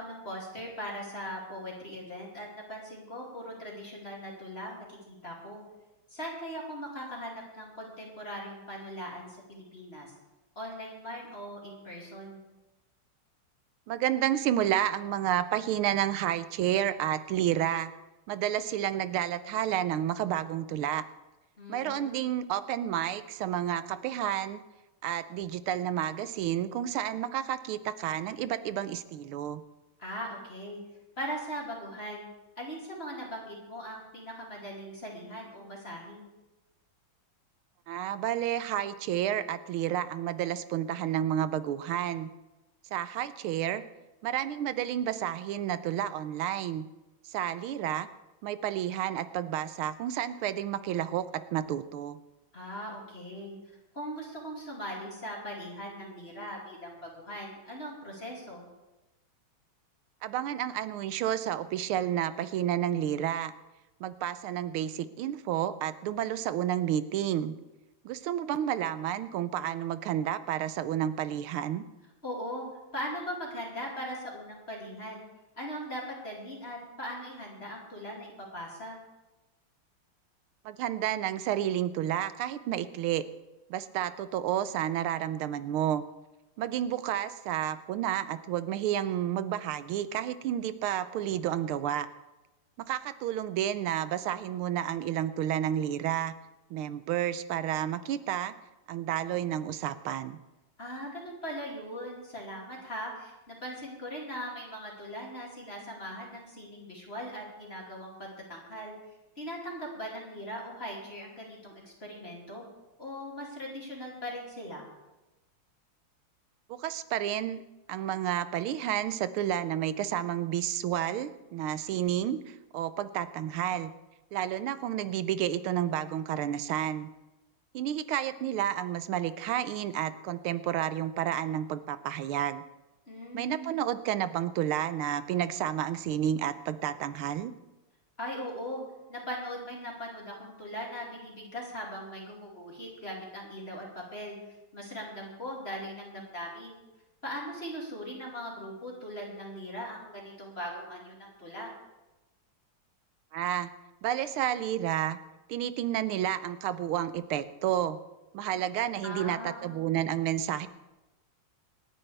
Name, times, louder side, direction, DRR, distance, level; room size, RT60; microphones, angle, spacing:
voice 1, 0.0-5.6 6.1-10.1 10.6-12.4 21.6-22.2 30.0-30.8 31.2-32.3 32.6-36.3 52.5-53.5 53.9-58.6 72.2-72.7 72.9-75.3 75.6-79.0 100.8-108.9 109.4-112.6 113.0-114.9 133.1-133.7 138.2-138.8 139.1-144.3 144.7-146.8 147.2-151.7 159.0-159.7, equal, 30° left, -2 dB, 2.8 m, -40 dB
voice 2, 13.9-17.9 18.3-21.0 21.7-24.6 25.0-29.6 37.9-42.3 42.9-43.8 44.2-46.8 47.3-48.1 48.4-52.2 60.2-63.5 64.0-67.5 68.0-71.8 80.6-83.2 83.7-86.0 86.6-92.1 92.8-96.3 96.7-98.5 98.9-100.4 116.7-117.6 117.9-123.9 124.3-127.1 127.7-132.6 133.3-137.5 153.3-153.7 154.0-155.2 155.5-158.0 158.3-160.7, right 11 dB, 85° right, 13 dB, 1.5 m, -30 dB
26.5 x 9.8 x 3.4 m, 1.0 s
omnidirectional pair, 2.3 m